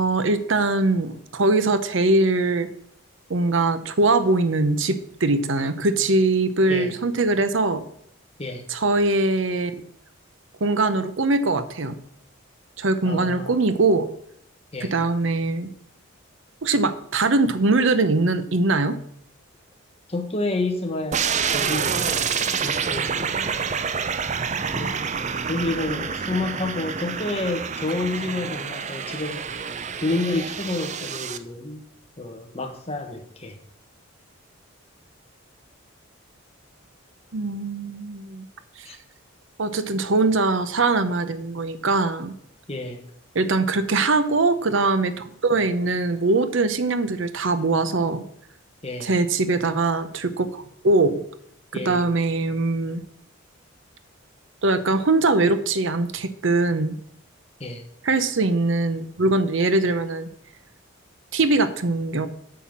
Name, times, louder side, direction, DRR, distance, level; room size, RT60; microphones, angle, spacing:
voice 1, 0.0-2.7 3.3-7.8 8.7-9.7 10.6-11.9 12.8-14.1 14.8-15.7 16.6-19.0 37.3-38.5 38.8-38.9 39.6-42.3 43.3-48.2 49.0-51.2 51.7-53.0 54.6-57.0 58.0-60.3 61.3-62.3, right 3 dB, 65° right, 11 dB, 0.8 m, -22 dB
voice 2, 13.0-13.5 14.7-15.0 20.1-23.4 24.7-29.5 30.0-31.8 32.2-33.6 38.8-39.0 42.7-43.0 48.8-49.1 51.7-52.0 57.6-57.8, left 2 dB, 30° left, 4 dB, 1.4 m, -29 dB
sound 1, 21.1-31.4, right 6 dB, 35° right, 0.5 m, -28 dB
8.5 x 5.7 x 7.2 m, 0.66 s
head